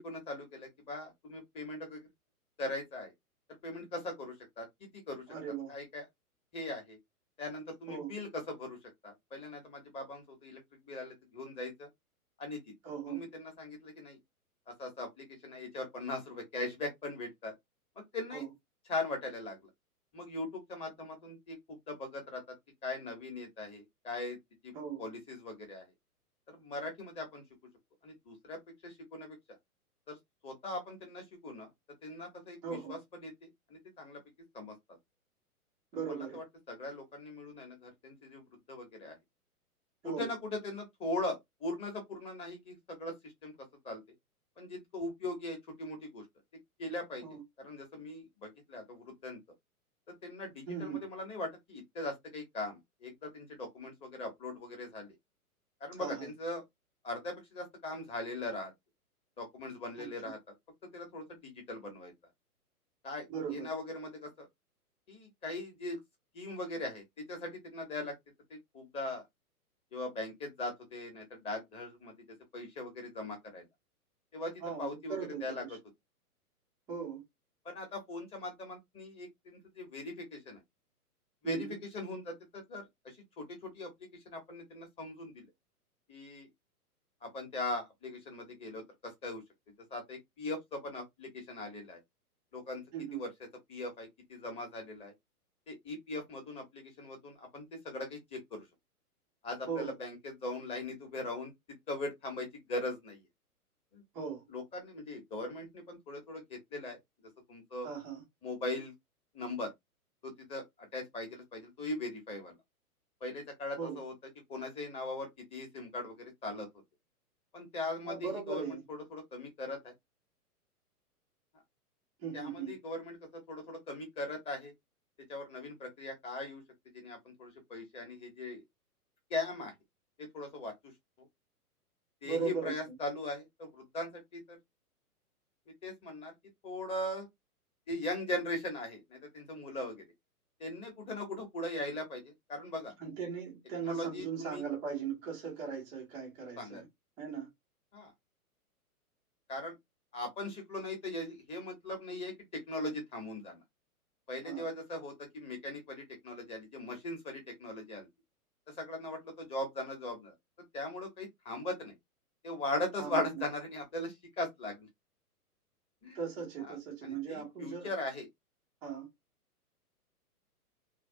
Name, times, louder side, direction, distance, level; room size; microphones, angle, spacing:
voice 1, 0.0-2.1 2.6-3.1 3.6-5.2 5.7-6.1 6.5-7.0 7.4-8.8 9.0-10.6 10.9-11.9 12.4-12.6 13.1-14.2 14.8-17.5 18.1-18.4 18.9-19.6 20.1-22.4 22.8-24.4 24.6-24.7 25.0-25.8 26.5-27.4 28.0-29.4 30.1-30.2 30.4-31.7 32.0-34.2 34.5-34.7 36.1-39.1 40.0-43.1 43.4-43.5 43.8-44.0 44.6-46.2 46.8-49.4 50.1-55.1 55.8-56.6 57.0-58.7 59.4-60.4 60.9-62.1 63.0-64.5 65.1-66.0 66.3-67.0 67.3-68.1 68.5-69.2 69.9-72.1 72.5-73.6 74.3-74.5 74.8-75.1 75.4-75.8 77.6-80.6 81.4-81.7 81.9-83.9 84.3-85.5 86.1-86.5 87.2-89.4 89.9-92.0 92.5-92.8 93.1-93.3 93.7-95.1 95.7-98.6 99.4-101.5 101.9-103.2 103.9-104.0 104.5-107.0 107.5-107.9 108.4-108.9 109.3-109.7 110.2-112.5 113.2-114.1 114.5-116.7 117.5-119.9 122.3-124.7 125.3-126.6 127.0-128.6 129.3-129.7 130.2-130.7 132.2-134.6 135.8-136.3 136.6-137.3 137.9-140.0 140.6-142.9 143.8-144.6 146.6-146.8 147.9-148.1 149.5-149.7 150.1-153.6 154.3-158.1 158.8-160.3 160.7-161.9 162.4-164.9 166.0-166.2 166.7-166.8 167.0-168.3, left 2 dB, 15° left, 0.8 m, -40 dB
voice 2, 5.3-5.7 7.9-8.1 12.8-13.3 18.3-18.5 24.7-25.0 32.6-33.0 35.9-36.4 40.0-40.3 47.2-47.4 50.7-51.1 56.0-56.3 60.0-60.3 63.3-63.7 74.6-75.8 76.9-77.2 81.4-81.8 92.9-93.2 99.7-99.9 104.1-104.4 107.8-108.2 113.8-114.0 118.0-118.8 122.2-122.8 132.2-132.9 143.0-146.9 147.2-147.5 154.4-154.7 163.0-163.3 166.1-167.9 168.8-169.1, right 7 dB, 5° right, 0.4 m, -39 dB
3.2 x 2.1 x 2.5 m
figure-of-eight pair, 120°, 45 cm